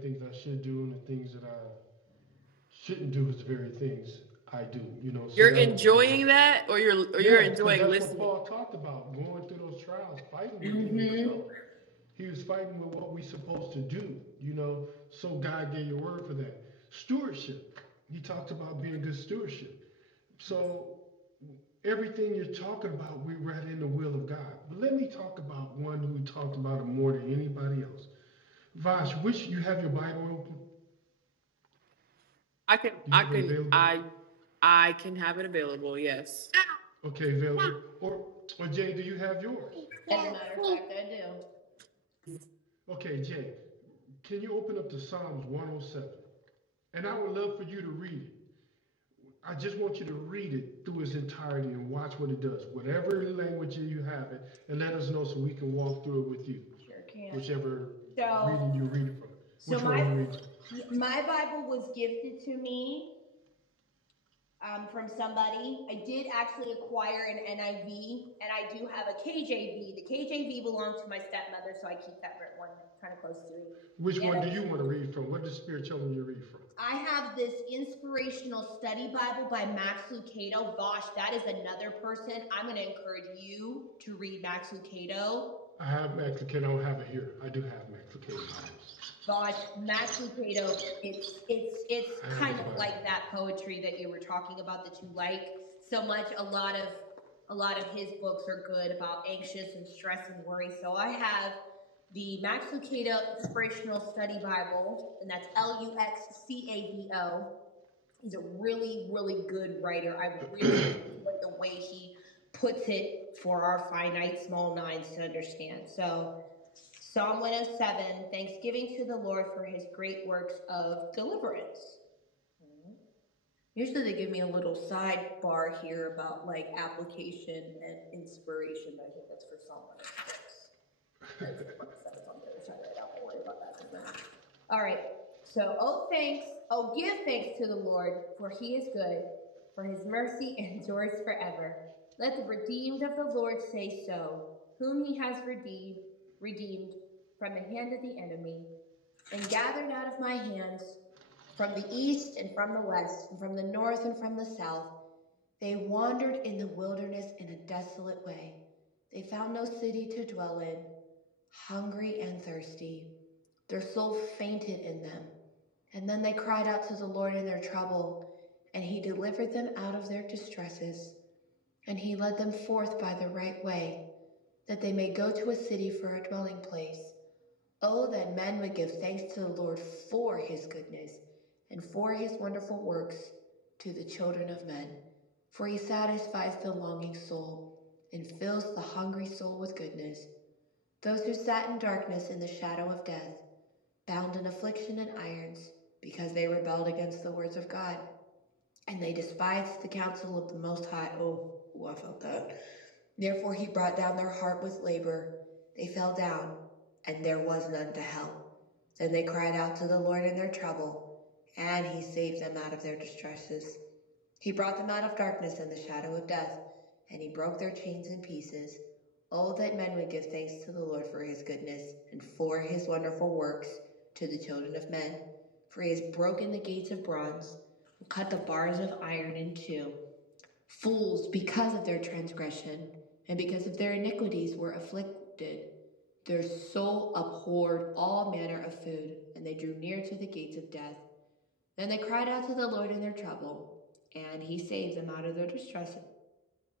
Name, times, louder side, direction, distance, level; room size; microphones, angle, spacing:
voice 1, 0.0-1.7 2.7-4.2 4.5-6.1 7.2-11.4 12.2-14.9 15.1-16.6 16.9-19.7 20.4-20.9 21.4-21.6 21.8-28.1 28.5-30.6 33.1-33.8 37.0-37.7 38.0-38.2 38.5-39.8 42.9-43.5 43.9-44.0 44.2-46.1 46.9-48.3 49.2-56.6 57.3-58.1 58.4-59.3 59.7-60.3 60.6-60.8 74.0-76.5 85.8-89.3 89.5-90.9 91.2-91.4 92.2-92.8 110.6-111.0 131.2-131.7 151.2-151.6, right 2 dB, 75° right, 1.1 m, -34 dB
voice 2, 5.4-8.0 32.7-34.0 34.6-36.8 37.6-37.7 40.1-40.2 40.6-40.8 42.3-42.4, right 7 dB, 45° right, 0.3 m, -24 dB
voice 3, 10.6-11.6 18.3-18.4 40.1-41.4 56.9-57.4 58.2-58.6 59.6-60.1 60.7-63.1 64.6-73.7 74.2-74.4 76.8-85.4 89.3-91.1 91.5-91.6 91.9-95.4 95.9-96.9 97.5-101.5 102.1-107.5 108.2-110.7 111.2-113.1 113.4-116.3 117.0-122.0 122.6-123.0 123.8-129.2 129.7-130.7 131.4-131.5 132.0-134.3 134.7-135.0 135.5-136.4 136.7-139.2 139.8-141.8 142.2-144.4 144.8-146.0 146.4-146.9 147.4-148.6 149.3-150.9 151.6-154.8 155.6-158.5 159.1-160.9 161.5-163.0 163.7-165.3 165.9-168.1 168.7-171.1 171.8-174.0 174.7-177.0 177.8-181.1 181.7-183.3 183.8-185.0 185.5-187.6 188.1-190.2 191.0-193.3 194.1-195.7 196.0-198.0 198.9-201.4 201.7-202.9 203.2-205.2 205.8-206.5 207.0-208.3 209.0-211.0 211.5-213.8 214.4-216.5 217.1-218.8 219.3-221.8 222.1-223.8 224.2-225.2 225.7-227.5 228.1-229.9 230.7-232.9 233.3-235.1 235.4-235.6 236.3-240.9 241.8-243.6 244.1-246.0, left 1 dB, 45° left, 1.8 m, -34 dB
23.5 x 11.5 x 2.5 m
head